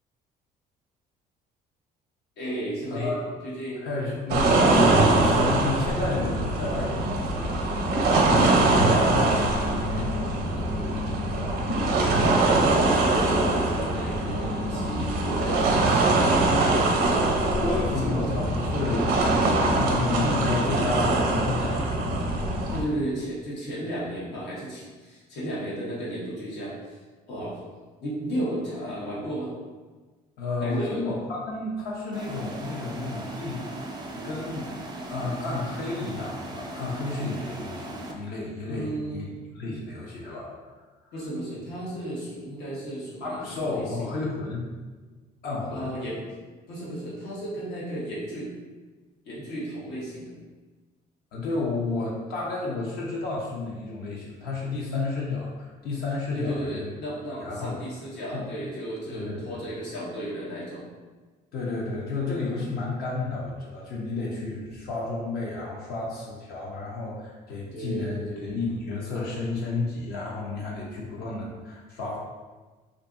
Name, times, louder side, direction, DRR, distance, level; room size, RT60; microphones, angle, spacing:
voice 1, 2.4-3.2 3.4-3.8 12.5-17.4 18.0-18.2 22.7-26.9 27.3-27.6 28.0-29.5 30.6-31.0 38.7-39.3 41.1-44.1 45.7-46.3 46.7-48.5 49.2-50.3 56.3-60.8 67.7-68.5, right 1 dB, 85° left, -6 dB, 1.0 m, -34 dB
voice 2, 2.9-3.2 3.8-12.0 17.5-21.9 30.4-33.9 34.2-34.7 35.1-39.2 39.5-40.5 43.2-44.7 45.4-45.9 51.3-56.9 57.4-57.8 58.3-58.5 59.1-59.6 61.5-72.2, left 3 dB, 65° left, -5 dB, 0.6 m, -31 dB
sound 1, 4.3-22.8, right 2 dB, 75° right, 0.6 m, -23 dB
sound 2, 6.1-23.0 24.0-24.2, left 5 dB, 50° left, 1.5 m, -40 dB
sound 3, 32.1-38.1, right 2 dB, 25° right, 0.4 m, -38 dB
2.6 x 2.5 x 2.4 m, 1.3 s
cardioid pair, 110°, 17 cm